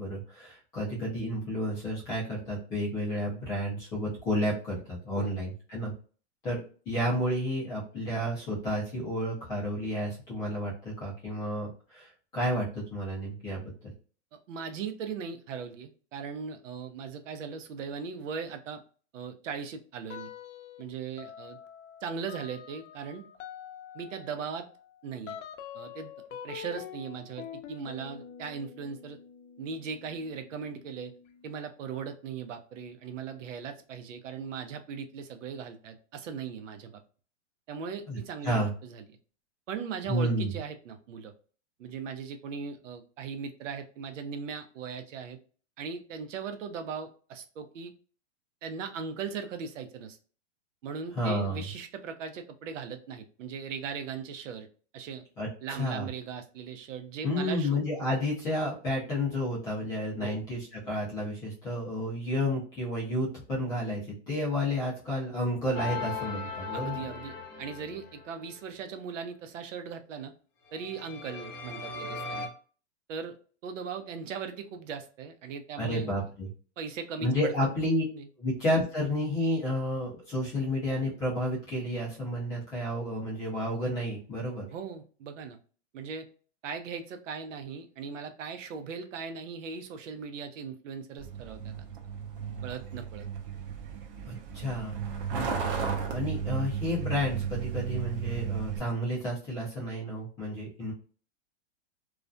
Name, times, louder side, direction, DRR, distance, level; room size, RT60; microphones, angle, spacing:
voice 1, 0.0-5.9 6.4-13.9 38.1-38.2 38.4-38.7 40.1-40.5 51.1-51.7 55.4-55.5 55.8-56.1 57.2-67.0 75.8-76.5 77.2-78.0 78.4-84.7 94.2-95.0 95.3-95.9 96.1-100.9, equal, 10° left, -7 dB, 0.3 m, -31 dB
voice 2, 14.3-18.8 19.1-20.3 20.8-21.6 22.0-23.2 23.9-24.7 25.0-25.4 25.7-26.1 26.4-29.2 29.6-31.1 31.4-37.0 37.7-39.0 39.7-41.3 41.8-45.4 45.8-47.9 48.6-50.2 50.8-54.7 54.9-55.2 55.6-57.8 60.2-60.4 66.7-70.3 70.7-72.5 73.1-73.4 73.6-76.2 76.8-77.5 78.1-78.3 84.7-85.6 85.9-86.3 86.6-91.9 92.6-93.3, right 6 dB, 85° right, 6 dB, 0.6 m, -39 dB
sound 1, 20.1-20.8 21.2-31.5, left 9 dB, 85° left, 0.5 m, -46 dB
Lost Souls II, 65.7-68.4 70.7-72.5, left 4 dB, 50° left, 0.8 m, -38 dB
Truck, 91.2-98.8, right 7 dB, 50° right, 0.7 m, -34 dB
2.4 x 2.1 x 2.5 m, 0.40 s
hypercardioid pair, 155°, 36 cm